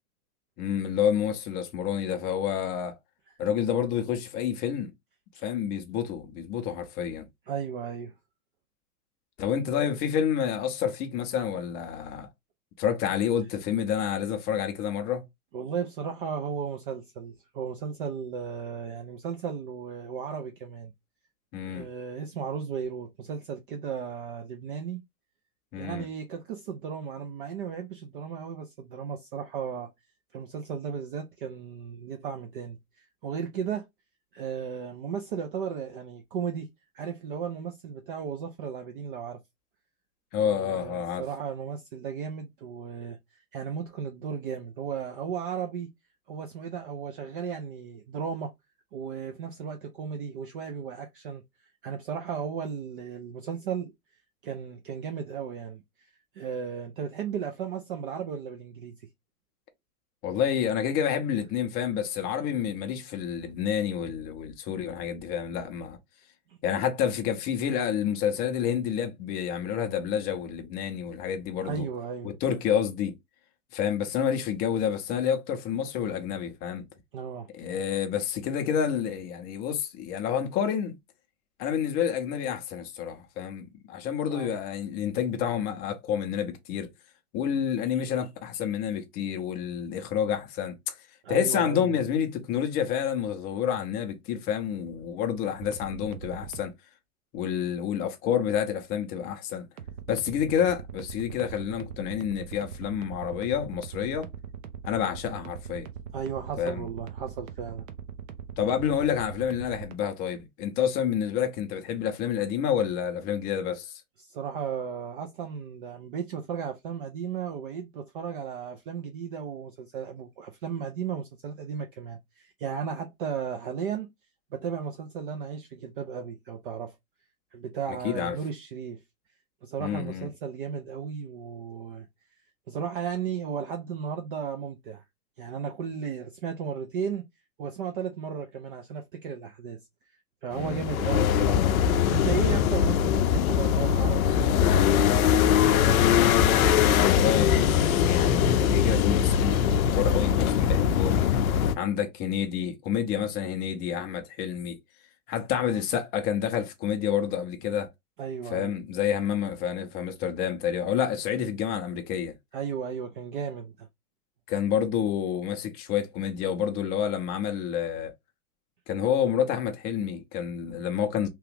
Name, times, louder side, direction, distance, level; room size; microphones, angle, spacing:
voice 1, 0.6-2.9 3.4-4.9 5.4-7.3 9.4-12.3 12.8-15.2 21.5-21.9 25.7-26.1 40.3-41.2 60.2-66.0 66.6-71.9 72.2-73.1 73.7-76.8 77.5-80.9 81.6-86.9 87.3-91.0 91.3-96.7 97.3-99.7 100.1-104.3 104.8-105.9 106.6-106.8 108.6-114.0 127.9-128.4 129.8-130.3 140.6-140.8 147.0-151.2 151.8-154.8 155.3-157.9 158.5-162.3 164.5-168.1 168.9-171.3, left 8 dB, 20° left, 0.5 m, -29 dB
voice 2, 7.5-8.1 15.5-20.9 21.6-25.0 25.8-29.9 30.3-33.9 34.3-36.7 36.9-39.4 40.4-45.9 46.3-48.5 48.9-51.4 51.8-53.9 54.4-59.1 66.5-66.6 71.6-72.3 77.1-77.5 84.3-84.6 91.2-92.0 106.1-107.9 114.2-124.1 124.5-126.9 127.5-129.0 129.6-132.1 132.7-135.0 135.4-137.3 137.6-139.8 140.4-141.6 142.1-145.7 158.2-158.7 162.5-163.9, right 7 dB, 40° right, 0.4 m, -35 dB
sound 1, 95.5-96.6 99.8-109.9, right 8 dB, 65° right, 0.9 m, -40 dB
sound 2, 140.5-151.7, left 8 dB, 70° left, 0.5 m, -22 dB
3.0 x 2.2 x 3.3 m
hypercardioid pair, 125°, 44 cm